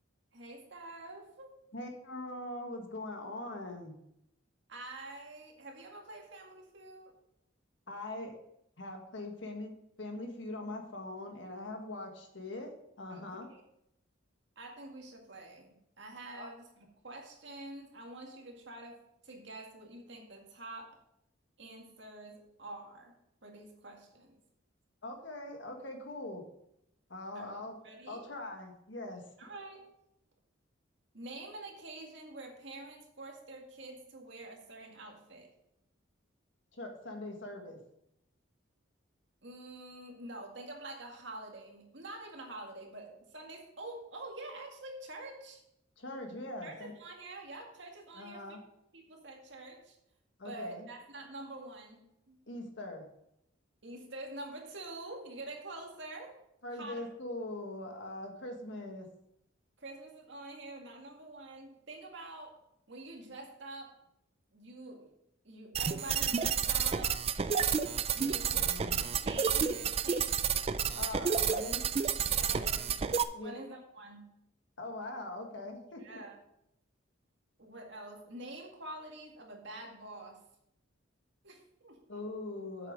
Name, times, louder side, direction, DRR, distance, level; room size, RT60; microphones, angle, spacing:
voice 1, 0.3-1.6 4.7-7.1 13.1-13.6 14.6-19.0 19.2-21.0 21.6-23.1 23.4-24.4 27.3-27.6 27.8-28.2 29.4-29.9 31.1-35.5 39.4-45.6 46.6-48.6 48.9-50.0 50.4-52.4 53.8-56.4 56.8-57.0 59.8-62.6 62.9-64.0 64.5-65.1 65.4-67.2 68.1-70.3 72.3-73.0 73.3-74.3 76.0-76.4 77.6-80.4 81.4-82.2, right 2 dB, 65° right, 1 dB, 2.0 m, -47 dB
voice 2, 1.7-4.0 7.9-8.3 8.8-9.7 10.0-12.7 13.0-13.5 16.3-16.5 25.0-26.4 27.1-27.7 28.1-29.2 36.7-37.8 46.0-46.9 48.1-48.6 50.4-50.9 52.5-53.1 56.6-59.1 68.1-69.1 70.9-71.9 73.3-73.6 74.8-76.2 82.1-82.9, left 2 dB, 70° left, 3 dB, 1.6 m, -42 dB
sound 1, 65.7-73.2, right 7 dB, 30° right, 0.4 m, -30 dB
8.1 x 7.0 x 5.1 m, 0.79 s
head